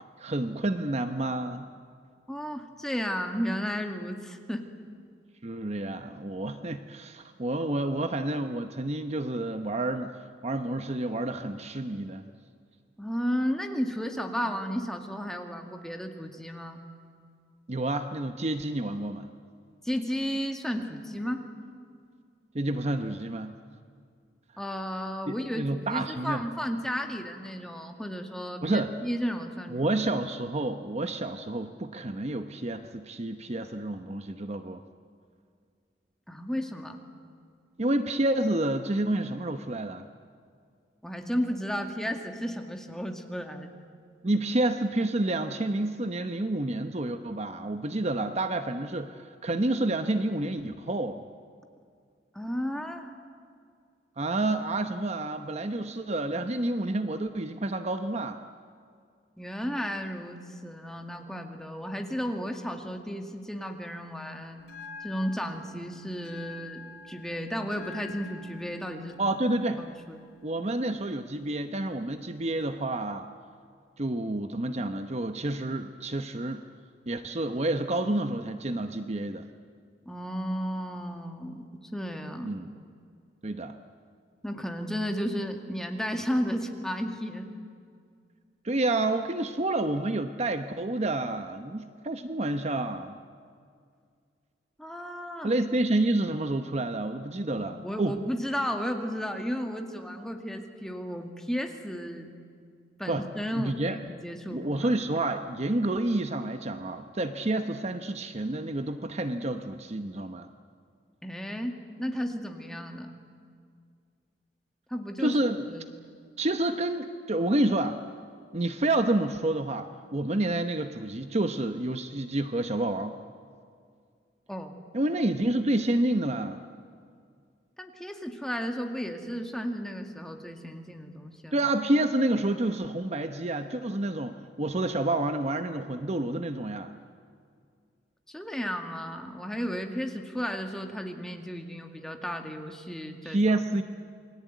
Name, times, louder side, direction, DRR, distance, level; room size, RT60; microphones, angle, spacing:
voice 1, 0.2-1.7 5.4-12.3 17.7-19.3 22.5-23.6 25.3-26.4 28.6-28.9 29.7-34.8 37.8-40.0 44.2-51.2 54.2-58.4 69.2-69.8 70.4-73.3 74.0-76.6 77.1-79.5 82.4-82.7 83.4-83.8 88.6-93.2 95.4-98.2 103.1-103.2 103.5-104.0 104.5-110.5 115.2-115.6 116.4-118.0 118.5-123.2 124.9-126.6 131.5-136.9 143.2-143.8, right 1 dB, 35° right, 8 dB, 0.9 m, -29 dB
voice 2, 2.3-4.7 13.0-16.8 19.8-21.5 24.6-29.9 36.3-37.0 41.0-43.7 52.3-53.1 59.4-64.6 65.0-69.2 69.8-70.2 80.1-82.6 84.4-87.5 94.8-95.5 97.6-102.3 103.0-104.9 111.2-113.1 114.9-115.9 124.5-124.7 127.8-131.6 138.3-143.6, equal, 5° left, 4 dB, 2.1 m, -33 dB
Bell, 64.6-72.6, left 4 dB, 60° left, 4.0 m, -48 dB
28.0 x 21.5 x 9.4 m, 2.2 s
head